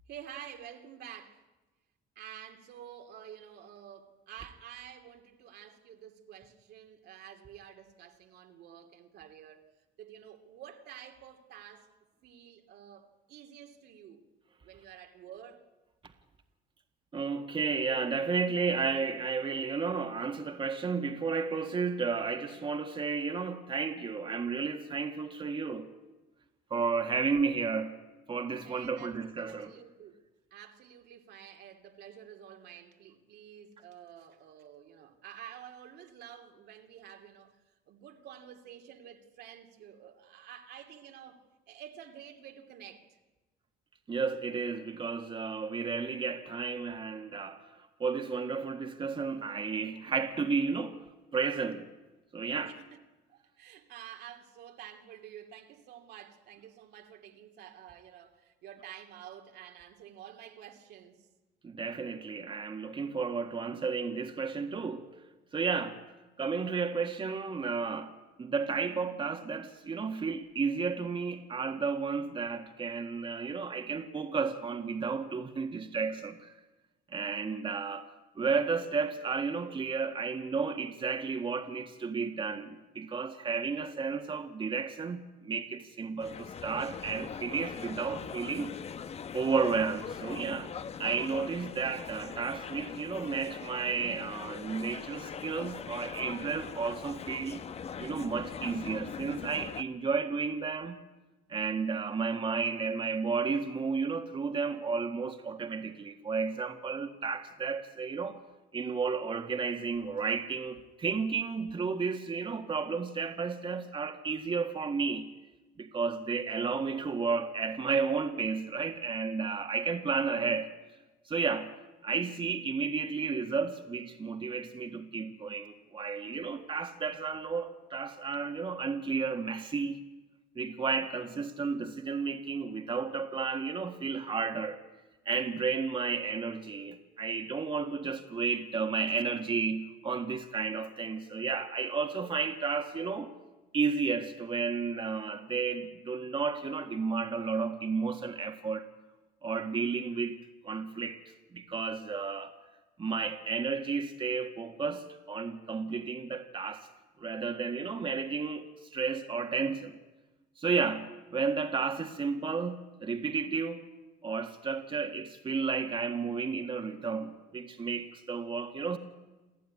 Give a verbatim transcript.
Hey, hi, welcome back. And so, uh, you know, uh, I, I wanted to ask you this question uh, as we are discussing on work and career that, you know, what type of task feel uh, easiest to you when you are at work? Okay, yeah, definitely. I, I will, you know, answer the question. Before I proceed, uh, I just want to say, you know, thank you. I'm really thankful to you for having me here for this Hey, wonderful that's discussion. absolutely, absolutely fine. Uh, The pleasure is all mine. Please, please uh, uh, you know, I, I I always love when we have, you know, a good conversation with friends. You, uh, I, I think, you know, it's a great way to connect. Yes, it is because uh, we rarely get time, and uh, for this wonderful discussion, I had to be, you know, present. So, yeah. Uh, I'm so thankful to you. Thank you so much. Thank you so much for taking, si- uh, you know, your time out and answering all my questions. Definitely, I am looking forward to answering this question too. So yeah, coming to your question, uh, the type of tasks that's you know feel easier to me are the ones that can uh, you know I can focus on without too many distractions, and uh, where the steps are you know clear. I know exactly what needs to be done because having a sense of direction make it simple to start and finish without feeling overwhelmed. So yeah, I noticed that uh, tasks which you know match my uh, nature skills or interest also feel you know much easier since I enjoy doing them, and uh, my mind and my bodies move you know through them almost automatically. For example, tasks that say you know involve organizing, writing, thinking through this you know problem step by steps are easier for me because they allow me to work at my own pace, right? And uh, I can plan ahead. So yeah, I see immediately results, which motivates me to keep going. While you know tasks that are no tasks are you know unclear, messy, require consistent decision making without a plan, you know, feel harder and drain my energy. I don't want to just wait uh, my energy on this kind of thing. So yeah, I also find tasks, you know, easiest when uh, they do not you know demand a lot of emotion effort or dealing with conflict because uh, my energy stay focused on completing the task rather than you know managing stress or tension. So yeah, when the task is simple, repetitive, or structure, it's feel like I'm moving in a rhythm which makes the work you know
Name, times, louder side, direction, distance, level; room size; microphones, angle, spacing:
voice 1, 0.1-1.4 2.2-9.7 10.0-11.9 12.2-14.2 14.6-15.6 28.6-30.2 30.5-37.6 37.9-43.1 52.7-53.0 53.3-61.3, right 10 dB, 75° right, 2.8 m, -50 dB
voice 2, 17.1-25.9 26.7-28.0 28.3-29.7 44.1-47.6 48.0-51.1 51.3-51.9 52.3-52.8 61.6-65.1 65.5-66.0 66.4-68.1 68.4-76.5 77.1-78.1 78.4-88.7 89.3-90.7 91.0-97.6 98.0-101.0 101.5-108.4 108.7-115.3 115.8-120.7 121.3-121.7 122.0-130.0 130.6-134.8 135.3-143.3 143.7-148.9 149.4-151.2 151.5-152.5 153.0-156.9 157.2-160.0 160.6-163.8 164.2-169.0, right 5 dB, 30° right, 1.7 m, -32 dB
sound 1, 86.2-99.8, left 7 dB, 40° left, 0.9 m, -41 dB
28.0 x 15.0 x 9.7 m
cardioid pair, 110°, 17 cm